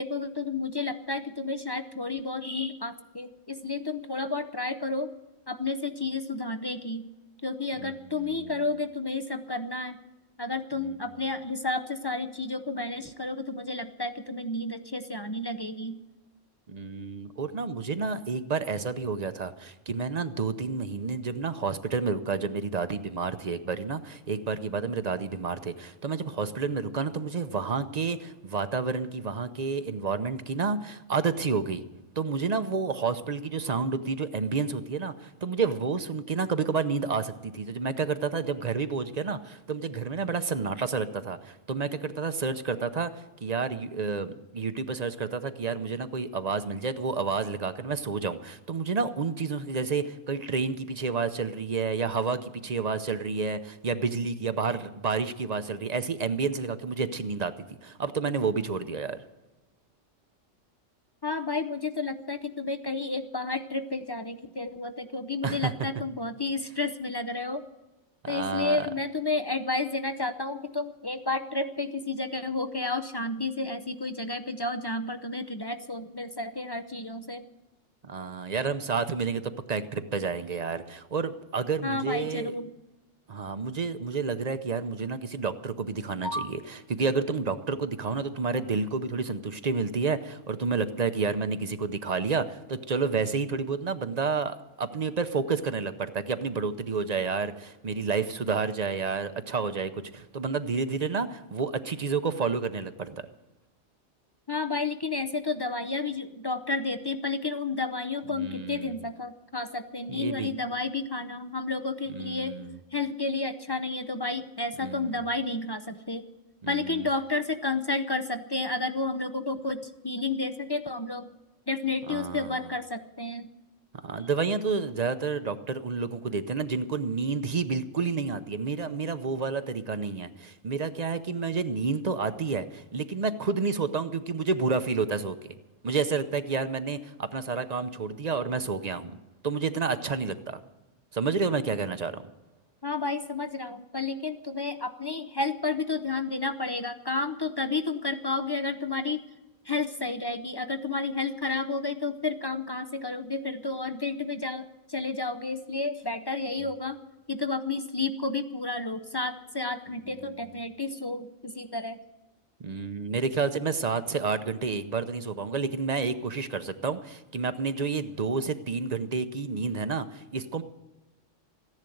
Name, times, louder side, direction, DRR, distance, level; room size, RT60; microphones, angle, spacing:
voice 1, 0.0-5.1 5.5-7.1 7.4-10.0 10.4-16.0 61.2-67.6 68.3-77.4 81.8-82.7 86.2-86.5 104.5-112.6 112.9-116.3 116.7-121.3 121.7-123.5 142.8-149.2 149.6-157.0 157.3-162.0, left 3 dB, 30° left, 8 dB, 0.4 m, -31 dB
voice 2, 7.8-8.6 16.7-31.8 32.2-59.2 65.4-65.7 68.2-68.9 78.0-82.5 83.3-103.2 108.3-109.1 110.1-110.5 112.1-112.8 114.8-115.3 116.6-117.1 122.1-122.6 124.0-135.5 135.8-139.2 139.4-140.6 141.1-142.2 156.6-156.7 160.1-160.2 162.6-170.6, right 5 dB, 40° right, 11 dB, 0.7 m, -30 dB
15.0 x 10.5 x 7.8 m, 1.1 s
omnidirectional pair, 1.3 m